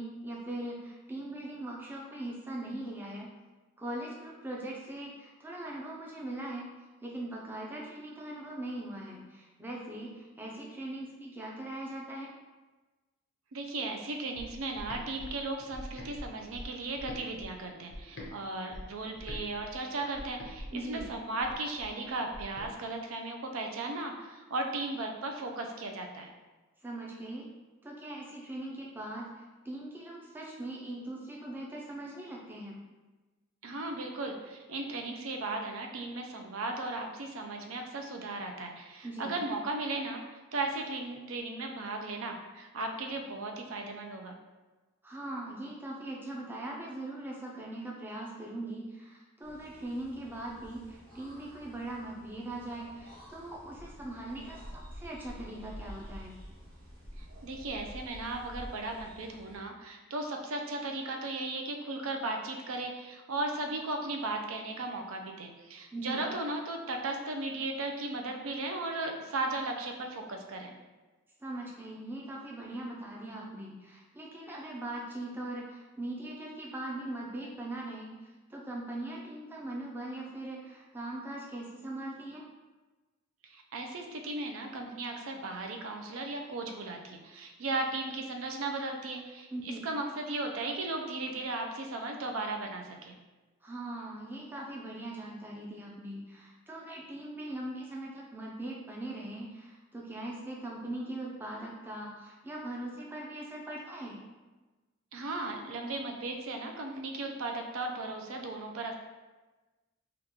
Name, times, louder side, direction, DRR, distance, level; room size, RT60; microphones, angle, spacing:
voice 1, 0.0-3.3 3.8-6.7 7.0-12.3 20.7-21.1 26.8-27.5 27.8-32.8 39.0-39.3 45.0-56.4 65.9-66.2 71.4-78.1 78.5-82.4 89.5-89.8 93.6-104.2, right 1 dB, 10° right, -3 dB, 0.4 m, -40 dB
voice 2, 13.5-26.3 33.6-40.2 40.5-44.4 57.2-70.7 83.5-93.1 105.1-109.0, right 2 dB, 75° right, 3 dB, 0.4 m, -36 dB
sound 1, 14.4-18.3 18.7-22.7, left 1 dB, 55° left, 0.5 m, -45 dB
sound 2, 49.4-59.6, equal, 40° right, 1.0 m, -49 dB
2.8 x 2.3 x 3.6 m, 1.2 s
head